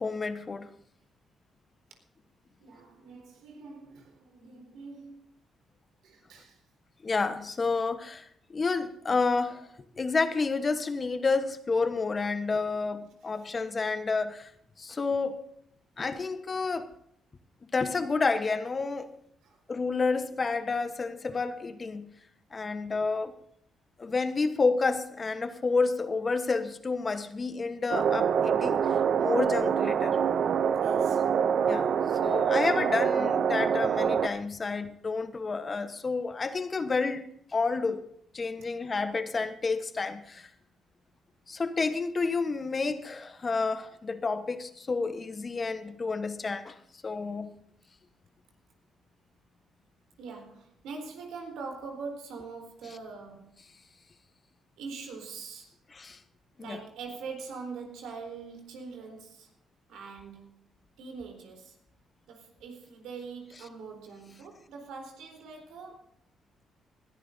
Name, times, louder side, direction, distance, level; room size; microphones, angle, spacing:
voice 1, 0.0-0.7 7.0-9.7 10.0-14.5 14.8-15.4 16.0-16.9 17.6-19.1 19.7-22.1 22.5-23.4 24.0-28.8 29.2-30.2 31.6-31.9 32.2-38.0 38.3-40.5 41.5-46.8 47.0-47.5 55.9-56.2 56.6-56.8, left 4 dB, 35° left, 1.1 m, -30 dB
voice 2, 2.6-5.3 6.0-6.6 13.2-13.6 19.4-19.6 30.8-31.3 50.2-53.6 54.8-55.7 56.6-59.5 59.9-60.6 61.0-61.8 62.3-66.1, right 4 dB, 85° right, 3.9 m, -43 dB
sound 1, 27.9-34.3, right 7 dB, 60° right, 0.6 m, -25 dB
20.5 x 13.0 x 2.7 m
cardioid pair, 90°, 0 cm